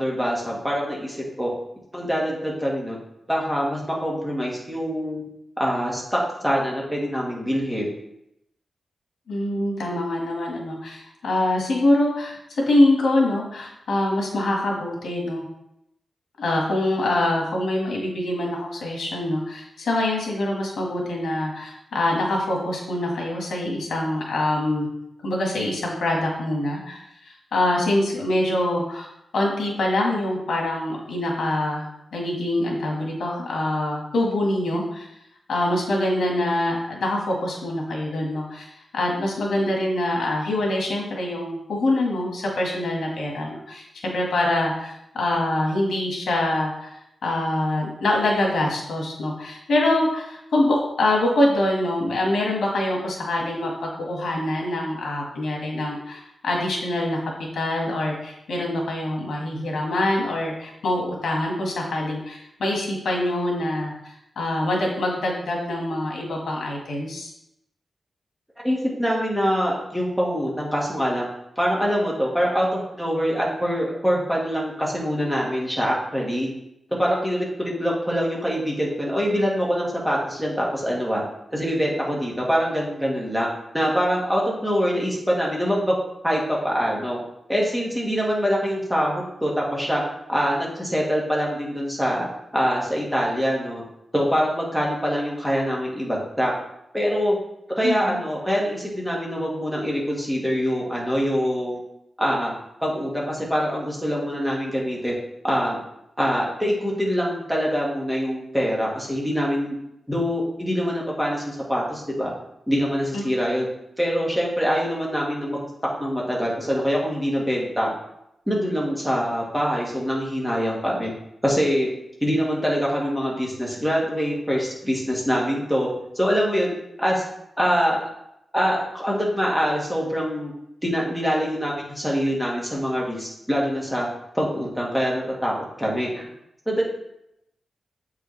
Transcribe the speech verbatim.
nabasa parang naisip ko, magdadagdag kami nun, baka mas ma-compromise yung, ah, stock sana na puwede naming bilhin. Hmm, tama nga naman ano. Ah, siguro sa tingin ko 'no, ah, mas makakabuti 'no, ah, kung, ah, kung may maibibigay man akong suhestiyon 'no, sa ngayon siguro mas mabuti na, ah, naka-focus muna kayo sa iisang, um, kumbaga sa isang product muna. Ah, since medyo onti pa lang yung parang pinaka nagiging anong tawag dito, ah, tubo ninyo, ah, mas maganda na naka-focus muna kayo dun 'no. At mas maganda rin na, ah, hiwalay siyempre yung puhunan mo sa personal na pera 'no. Siyempre para, ah, hindi siya, ah, na nagagastos 'no. Pero kung buk ah, bukod dun 'no, ah, meron ba kayong kung sakaling mapagkukuhanan ng, ah, kunyari ng additional na kapital or meron ba kayong mahihiraman or mauutangan kung sakaling maisipan niyo na, ah, madag magdagdag ng mga iba pang items? Naisip namin na yung pangungutang kaso nga lang, parang alam mo 'to, parang out of nowhere at for for fun lang kasi muna namin siya actually. So, parang kinulit-kulit lang ko lang yung kaibigan ko na, "Uy, bilhan mo ako ng sapatos diyan tapos ano, ah, tas ibebenta ko dito." Parang gano'n gano'n lang, na parang out of nowhere naisipan namin na mag-bak kahit papaano. Eh, since hindi naman malaki yung sahod ko tapos siya, ah, nagse-settle pa lang din dun sa, ah, sa Italia 'no. So, parang magkano pa lang yung kaya naming ibagtak. Pero kaya ano, kaya naisip din namin na wag munang i-reconsider yung ano, yung, ah, pag-utang kasi parang ang gusto lang muna namin gamitin, ah, ah, paikutin lang talaga muna yung pera kasi hindi namin though hindi naman napapanis yung sapatos, 'di ba? Hindi naman nasisira yun. Pero siyempre ayaw naman namin na mag-stock ng matagal kasi ano, kaya kung hindi nabenta, nandun lang sa bahay so nanghihinayang kami. Kasi hindi naman talaga kami mga business graduate, first business namin 'to. So alam mo yun, as Ah, ah, hangga't maaari sobrang tina nilalayo namin yung sarili namin sa mga risk, lalo na sa pag-utang kaya natatakot kami. So that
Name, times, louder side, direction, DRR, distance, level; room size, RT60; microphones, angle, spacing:
voice 1, 0.0-1.5 1.9-3.0 3.3-5.2 5.6-7.9 68.6-71.3 71.6-76.5 77.0-81.2 81.5-83.5 83.7-85.9 86.2-87.2 87.5-90.0 90.3-92.3 92.5-93.8 94.1-96.5 96.9-97.3 97.7-101.8 102.2-102.5 102.8-105.1 105.4-105.8 106.2-109.7 110.1-112.3 112.7-113.7 114.0-115.6 116.0-117.9 118.5-121.1 121.4-121.9 122.2-125.9 126.1-127.2 127.6-128.0 128.5-130.5 130.8-134.1 134.3-136.2 136.6-136.8, equal, ahead, -4 dB, 1.5 m, -24 dB
voice 2, 9.3-15.4 16.4-24.9 25.2-35.1 35.5-57.2 57.5-67.3 97.8-98.2 113.1-113.2, left 1 dB, 85° left, -1 dB, 1.6 m, -24 dB
7.6 x 4.8 x 3.2 m, 0.82 s
wide cardioid pair, 140°, 0 cm